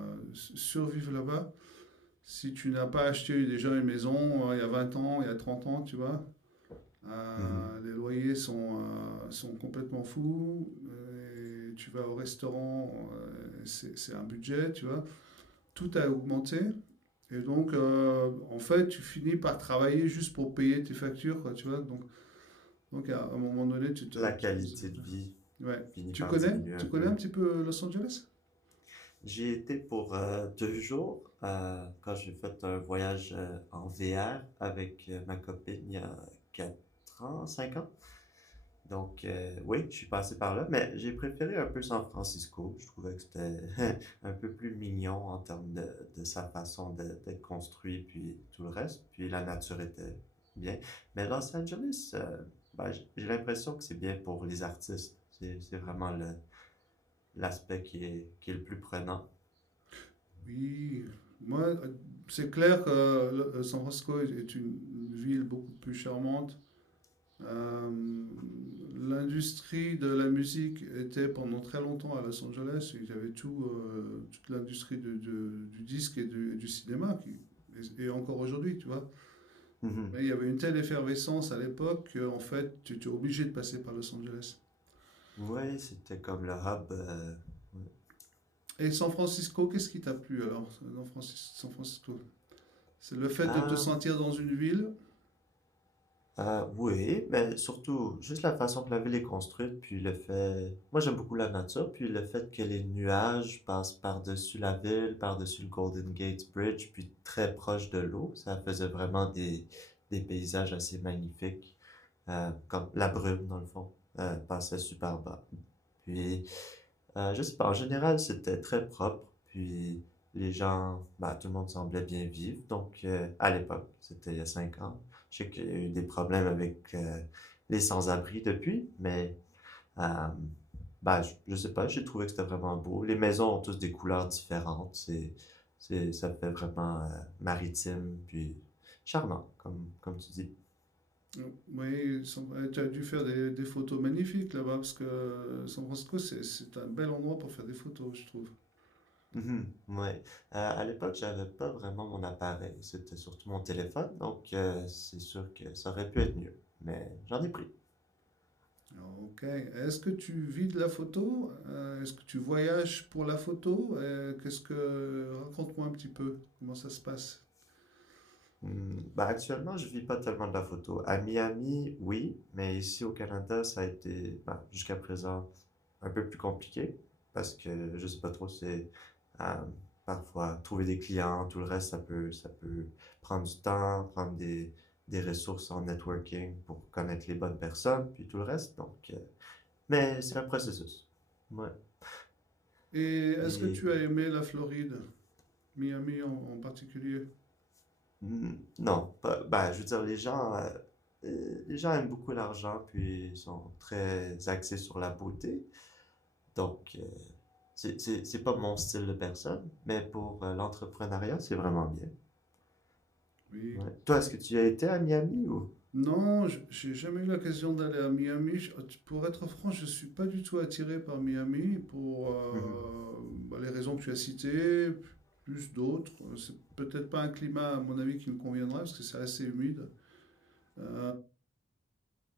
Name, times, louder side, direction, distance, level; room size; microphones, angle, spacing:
voice 1, 0.0-1.9 2.3-6.2 7.0-15.4 15.8-16.7 17.3-22.7 22.9-24.3 24.6-25.1 25.6-25.8 26.1-28.2 59.9-60.1 60.4-61.1 61.4-66.4 67.4-77.4 77.7-79.3 80.1-84.5 88.8-92.2 93.0-94.9 141.3-148.5 158.9-166.3 166.6-167.4 192.9-195.1 195.8-197.2 213.5-213.8 215.9-225.0 225.5-229.9 230.8-231.1, right 2 dB, 80° right, 1.1 m, -34 dB
voice 2, 24.1-25.3 26.0-27.1 28.9-31.2 31.4-35.4 35.7-36.2 36.5-36.7 37.2-38.2 38.9-50.1 50.6-52.5 52.8-55.1 55.4-56.7 57.4-59.2 79.8-80.1 85.4-87.4 87.7-87.9 93.4-93.9 96.4-113.9 114.1-115.4 116.1-116.8 117.1-119.1 119.5-120.0 120.3-123.8 124.2-129.3 129.6-130.5 131.0-135.6 135.9-138.6 138.9-139.4 139.6-140.5 149.3-156.5 156.8-157.6 168.6-175.4 176.0-176.9 177.3-179.1 179.4-179.7 180.1-184.7 185.1-189.6 189.9-191.0 191.5-191.7 192.0-192.3 193.4-193.8 198.2-200.8 201.2-206.0 206.6-207.1 207.8-212.1 213.7-215.6 222.5-222.8, left 1 dB, 15° left, 0.9 m, -36 dB
6.8 x 5.8 x 2.4 m
head